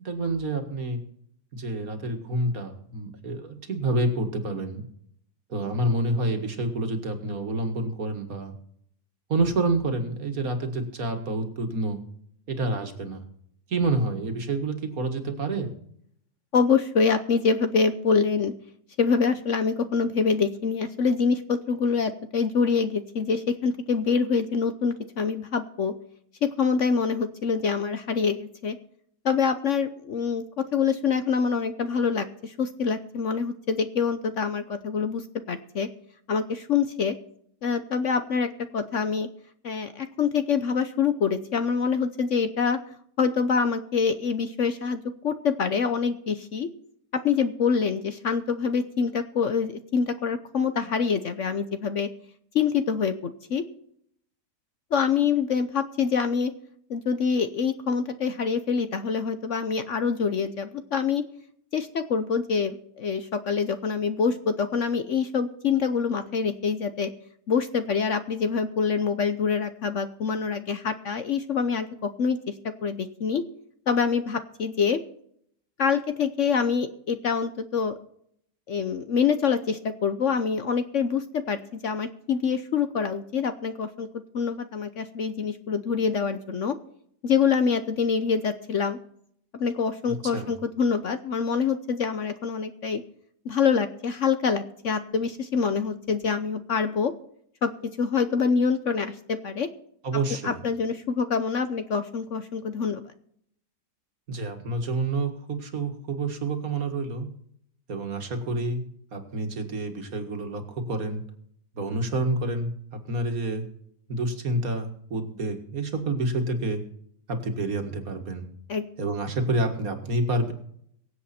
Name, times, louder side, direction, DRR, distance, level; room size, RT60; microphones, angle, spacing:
voice 1, 0.0-1.0 1.5-4.8 5.5-8.5 9.3-12.0 12.5-13.2 13.7-15.7 90.1-90.5 100.0-100.6 104.3-107.3 107.9-108.8 109.1-111.2 111.8-113.6 114.1-116.8 117.3-118.5 119.0-120.5, right 2 dB, 55° right, 5 dB, 2.2 m, -28 dB
voice 2, 16.5-18.5 19.0-25.9 26.4-28.8 29.2-35.9 36.3-37.1 37.6-39.3 39.6-42.8 43.2-46.7 47.1-52.1 52.5-53.6 54.9-56.5 56.9-61.3 61.7-67.1 67.5-72.5 72.8-73.4 73.9-75.0 75.8-77.9 78.7-84.1 84.3-86.8 87.2-89.0 89.6-93.0 93.4-97.1 97.6-97.7 98.0-99.7 100.4-103.0 118.7-118.9, left 6 dB, 55° left, 10 dB, 1.0 m, -25 dB
23.5 x 8.1 x 4.3 m, 0.68 s
omnidirectional pair, 1.8 m